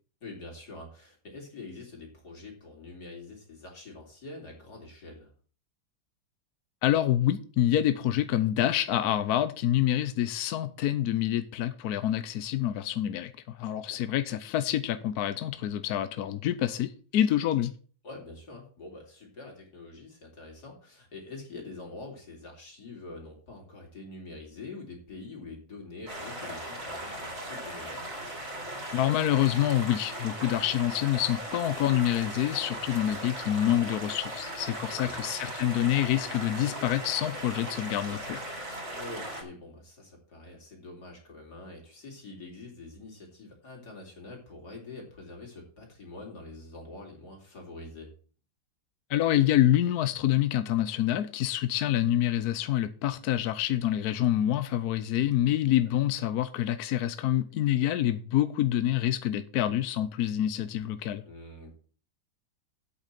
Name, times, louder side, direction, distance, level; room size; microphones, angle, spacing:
voice 1, 0.2-5.3 13.6-14.1 18.0-28.0 35.0-35.3 38.9-48.1 61.2-61.7, left 2 dB, 50° left, 4.0 m, -45 dB
voice 2, 6.8-17.7 28.9-38.4 49.1-61.2, left 12 dB, 65° left, 1.0 m, -27 dB
sound 1, 26.1-39.4, right 1 dB, 40° right, 3.5 m, -38 dB
8.6 x 6.5 x 7.5 m
omnidirectional pair, 2.2 m